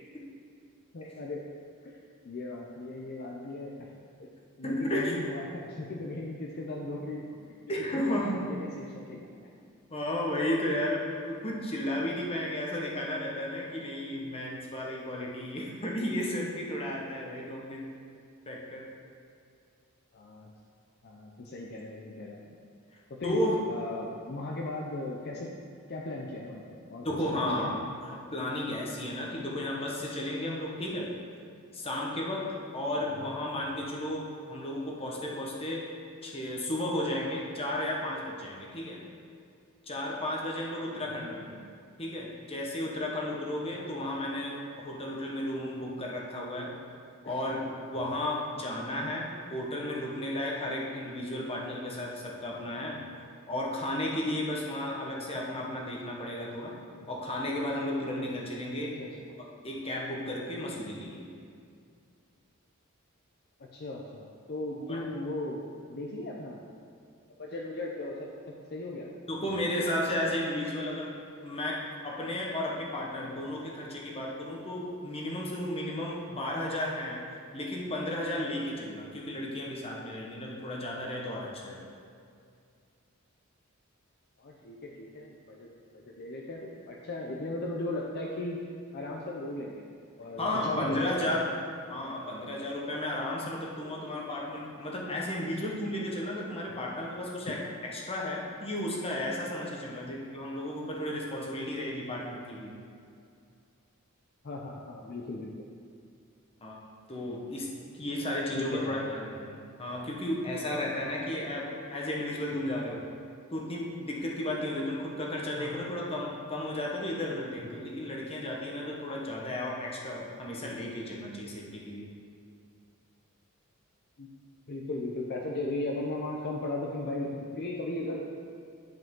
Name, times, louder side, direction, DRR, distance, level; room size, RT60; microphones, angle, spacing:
voice 1, 0.9-1.4 1.8-2.0 2.2-3.9 4.6-9.3 20.1-20.5 21.0-22.4 23.2-23.4 23.7-25.5 25.9-27.1 27.3-27.7 33.2-33.3 41.0-41.3 43.7-43.9 47.3-47.6 48.8-49.1 55.1-55.4 57.0-57.1 59.0-59.1 63.6-65.6 65.9-66.6 67.4-68.3 68.7-69.1 84.4-88.6 88.9-89.8 90.2-91.4 104.4-105.5 108.5-108.9 115.6-115.9 124.2-124.3 124.7-128.2, left 2 dB, 50° left, -2 dB, 0.6 m, -37 dB
voice 2, 4.6-5.2 7.7-8.4 9.9-17.9 18.5-18.9 23.2-23.6 27.0-31.1 31.7-35.9 36.2-39.0 39.9-41.6 42.0-46.7 47.2-53.0 53.5-56.7 57.1-59.0 59.6-61.3 64.9-65.0 69.3-71.2 71.4-77.2 77.5-81.8 90.4-91.5 91.9-97.6 97.9-102.7 106.6-106.8 107.1-107.7 107.9-113.0 113.5-122.1, left 1 dB, 25° left, -3 dB, 1.1 m, -33 dB
10.5 x 5.1 x 3.7 m, 2.4 s
head